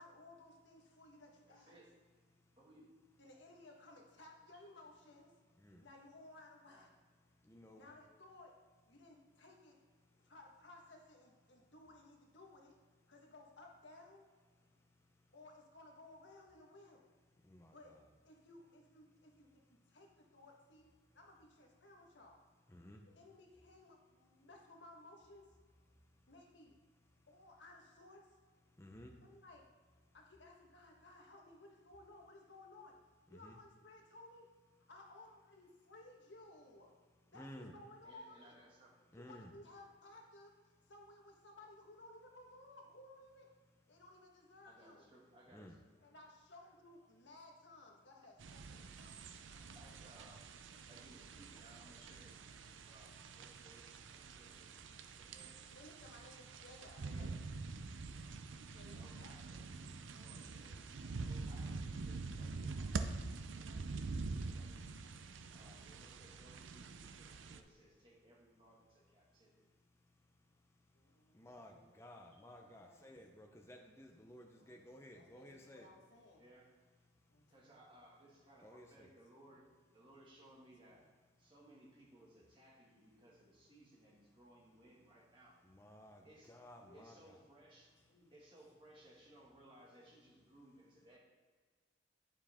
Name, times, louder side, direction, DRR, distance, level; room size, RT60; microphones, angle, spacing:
voice 1, 0.0-1.7 3.2-5.3 5.8-6.9 7.7-8.5 8.9-9.8 10.2-12.8 13.1-14.2 15.3-17.1 17.7-17.9 18.2-20.9 21.1-22.4 23.1-25.5 26.3-26.8 27.3-28.4 29.2-29.6 30.1-33.0 33.3-34.5 34.9-36.9 37.3-38.6 39.1-43.5 43.9-45.1 46.0-50.0 54.5-54.8 55.7-57.4 58.7-59.3 66.5-66.7 70.9-72.0 72.7-73.1 74.5-74.8 75.1-76.4 77.3-77.8 79.4-79.6 80.8-80.9 86.8-87.1 88.0-88.3, left 2 dB, 65° left, 1 dB, 1.4 m, -59 dB
voice 2, 1.5-1.9 2.6-2.9 6.7-6.8 38.0-38.9 44.6-45.8 49.7-50.5 50.9-54.7 55.1-55.6 57.0-57.4 59.0-59.6 60.2-60.8 61.1-64.9 65.5-69.6 72.3-72.5 76.4-76.7 77.5-81.1 81.4-85.6 86.2-86.5 86.9-87.9 88.3-91.2, right 1 dB, 25° right, -4 dB, 2.0 m, -63 dB
voice 3, 7.4-7.9 17.4-17.7 22.7-23.0 28.8-29.1 33.3-33.6 37.3-37.7 39.1-39.5 45.5-45.8 71.3-75.9 78.6-79.1 85.7-87.2, left 1 dB, 15° left, 2 dB, 0.7 m, -55 dB
sound 1, 48.4-67.6, right 3 dB, 75° right, 0.5 m, -46 dB
9.0 x 7.3 x 3.6 m, 1.6 s
head